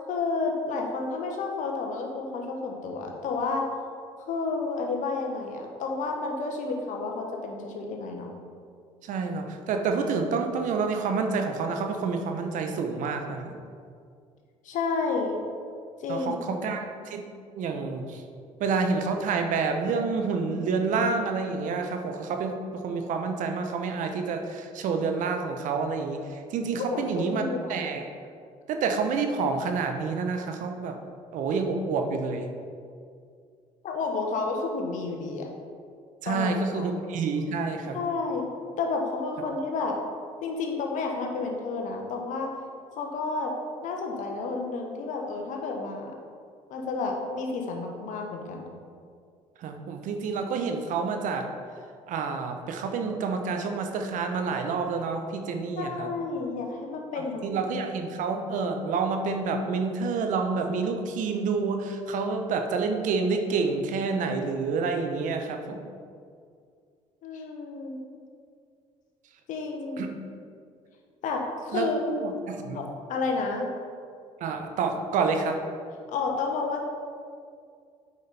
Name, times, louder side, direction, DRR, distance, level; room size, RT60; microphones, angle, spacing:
voice 1, 0.1-3.7 4.3-8.3 14.6-15.4 16.0-16.5 26.8-27.7 33.8-35.5 36.2-36.9 37.9-38.5 38.8-40.0 40.4-42.5 43.0-43.5 43.8-46.1 46.7-48.6 55.8-57.5 67.2-68.0 69.5-70.1 71.2-72.0 72.7-73.7 76.1-76.9, left 4 dB, 65° left, 2 dB, 1.3 m, -31 dB
voice 2, 9.0-13.6 16.1-17.2 17.6-18.2 18.6-28.0 28.7-31.0 31.3-32.5 36.2-38.0 49.6-51.5 52.1-56.1 57.2-65.8 70.0-70.1 71.7-72.8 74.4-75.6, right 4 dB, 65° right, 5 dB, 0.9 m, -28 dB
8.1 x 5.3 x 4.3 m, 2.2 s
hypercardioid pair, 65°, 14 cm